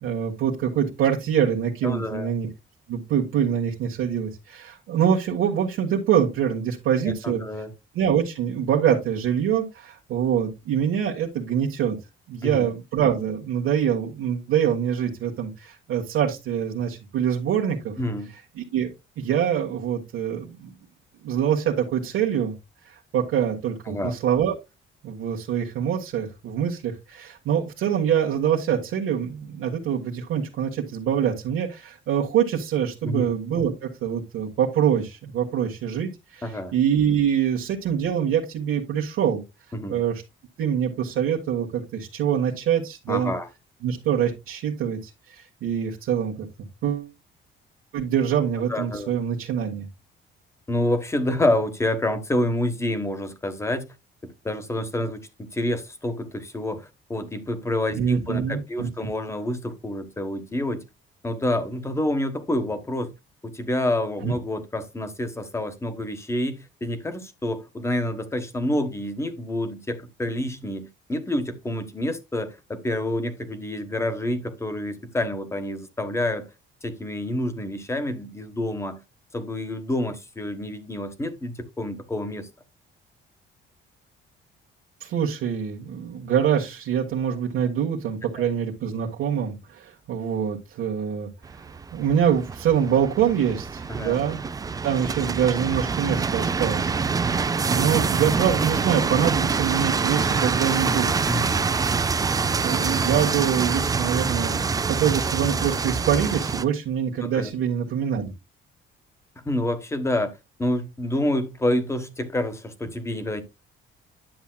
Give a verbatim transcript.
э, под какой-то портьерой Ну накинутой на да. них, чтобы пы пыль на них не садилась. Ну, в общем в в общем, ты понял примерно Конечно, диспозицию. да. У меня очень богатое жилье, вот, и меня это гнетет. Я, Мгм. правда, надоел надоело мне жить в этом, э, царстве, значит, пылесборников. Мгм. И я вот, э, задался такой целью, пока только на Ага. словах, в своих эмоциях, в мыслях, но в целом я задался целью, м, от этого потихонечку начать избавляться. Мне, э, хочется, Мгм. чтобы было как-то вот, э, попроще попроще жить. Ага. И с этим делом я к тебе и пришел, Мгм. э, чтоб ты мне посоветовал как-то, с чего начать, да, Ага. на что рассчитывать и в целом как-то поддержал меня в Ну этом да-да. своем начинании. Ну, вообще, да, у тебя прям целый музей, можно сказать. Это даже, с одной стороны, звучит интересно, столько ты всего вот и п привозил, Мгм, понакопил, что мгм. можно выставку уже целую делать. Ну да, ну тогда у меня вот такой вопрос. У тебя М. много вот как раз наследства осталось, много вещей. Тебе не кажется, что вот, наверно, достаточно многие из них будут для тя как-то лишние? Нет ли у тя какого-нибудь места? Во-первых, у некоторых людей есть гаражи, которые специально вот они заставляют всякими ненужными вещами из дома, чтобы и дома всё не виднелось. Нет ли у тя какого-нибудь такого места? Слушай, м, гараж я-то, может быть, найду, там, по крайней мере, по знакомым. Вот, э. У меня в целом балкон есть, Ага. да, там еще даже немножко места осталось. Но я, правда, не знаю, понадобится мне здесь когда-нибудь м, я бы их, наверно, хотел бы, чтобы они просто испарились и больше мне Ну никогда о да. себе не напоминали. Ну, вообще, да. Ну, думаю, твои то, что те кажется, что тебе никогда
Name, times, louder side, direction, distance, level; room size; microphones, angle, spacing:
voice 1, 0.0-2.5 2.9-7.4 7.9-12.0 12.3-17.9 18.6-20.7 21.2-22.6 22.8-24.5 25.0-39.4 39.9-40.2 40.6-43.3 43.8-46.5 46.8-47.1 47.9-49.9 58.0-58.9 64.2-64.3 85.0-91.6 91.9-94.4 94.8-101.1 102.4-104.6 104.9-108.3, right 8 dB, 85° right, 1.5 m, -25 dB
voice 2, 1.8-2.3 7.0-7.7 12.4-12.7 18.0-18.3 23.9-24.2 33.0-33.3 36.4-36.7 39.7-40.0 43.1-43.5 48.7-49.1 50.7-53.9 54.4-60.8 61.2-63.1 63.4-76.5 76.8-79.0 79.3-82.5 88.4-88.5 93.9-94.2 101.3-101.6 107.2-107.5 109.4-110.3 110.6-113.4, left 1 dB, 15° left, 1.2 m, -28 dB
sound 1, 91.4-106.6, right 5 dB, 15° right, 0.4 m, -25 dB
10.0 x 7.2 x 2.3 m
cardioid pair, 150°, 21 cm